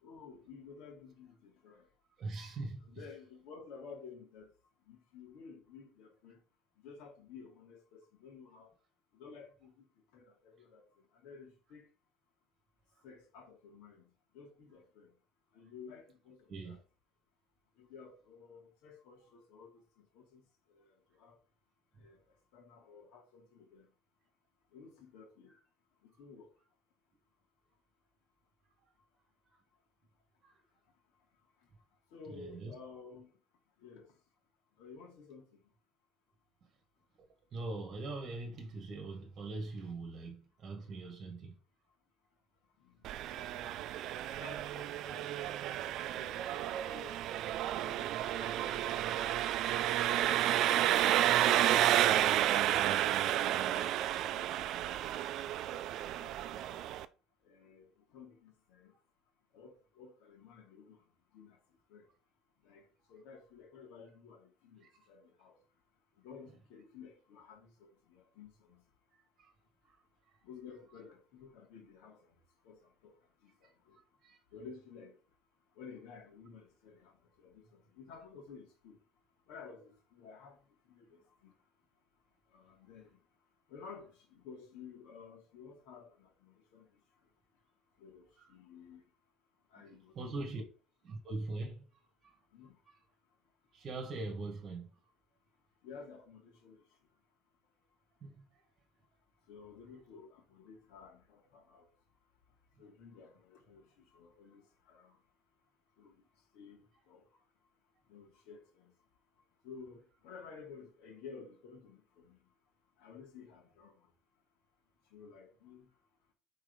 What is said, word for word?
Oh, we better go give it a try. Then the one thing about them is that if you're going to make their friend, you just have to be a honest person. You don't know how. You don't like people who pretend and every other thing. And then you should take sex out of your mind. Just be their friend, and you like it because of Yeah. that. If they are uh, sex conscious or all those things, wanting uh, to have uh, external or have something with them, they don't see it that way. It won't work. So, Yes. um, yes. Uh, you want to say something? No, I don't have anything to say un- unless you would like ask me or something. Uh, it don't make sense. What, what can a man and a woman be doing as a friend? Like, sometimes feel like whenever you and a female is inside the house, you don't want to care. You feel like you are having something, you are doing something. Most girls prefer that people can be in the house and discuss and talk and this and go. They always feel like when a guy and a woman is inside the house, that you are doing something. It happened also in school. When I was in school, I had a female bestie. Uh, then, well, not she, because she, uh, she once had an accommodation issue. So she, I, Also, she boyfriend. hmm, She has a boyfriend. we had the accommodation issue. So I was able to accommodate her and help her out. So during the accommodation issue, she was always around to stay, talk, you know, share things. So whenever anybody, a girl is coming to look for me, I only see her drama. She was like, mm,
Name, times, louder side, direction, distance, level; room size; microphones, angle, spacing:
voice 1, 0.0-1.9 2.8-4.5 4.8-6.4 6.8-8.7 9.1-9.8 10.1-11.9 13.0-15.1 15.5-16.8 17.8-20.4 20.7-21.4 22.0-22.2 22.5-23.9 24.7-25.6 26.0-26.5 32.1-33.3 33.8-34.1 34.8-35.6 42.8-43.8 44.4-46.4 46.9-47.2 47.7-49.4 50.1-50.9 51.4-54.0 54.3-54.6 55.4-55.5 56.1-56.8 57.4-58.9 59.5-61.0 61.3-61.6 61.9-62.1 62.6-65.6 66.2-68.8 70.4-72.4 72.6-73.1 73.4-74.0 74.5-75.2 75.7-79.0 79.5-80.6 80.8-81.5 82.5-83.2 83.7-87.0 88.0-89.1 89.7-90.7 92.5-92.7 95.8-96.9 99.5-101.9 102.8-105.2 106.0-106.2 106.5-107.3 108.1-108.9 109.6-112.5 113.0-114.1 115.1-115.9, left 5 dB, 75° left, 2.6 m, -53 dB
voice 2, 2.2-2.9 16.5-16.8 30.4-30.5 32.3-32.7 37.5-41.5 69.4-69.5 74.2-74.4 88.4-88.5 90.2-90.6 91.0-91.8 92.2-92.4 93.7-94.9 98.2-98.4, right 3 dB, 35° right, 2.0 m, -41 dB
Engine, 43.0-57.1, right 12 dB, 55° right, 0.5 m, -31 dB
4.8 x 4.6 x 5.4 m
cardioid pair, 135°, 0 cm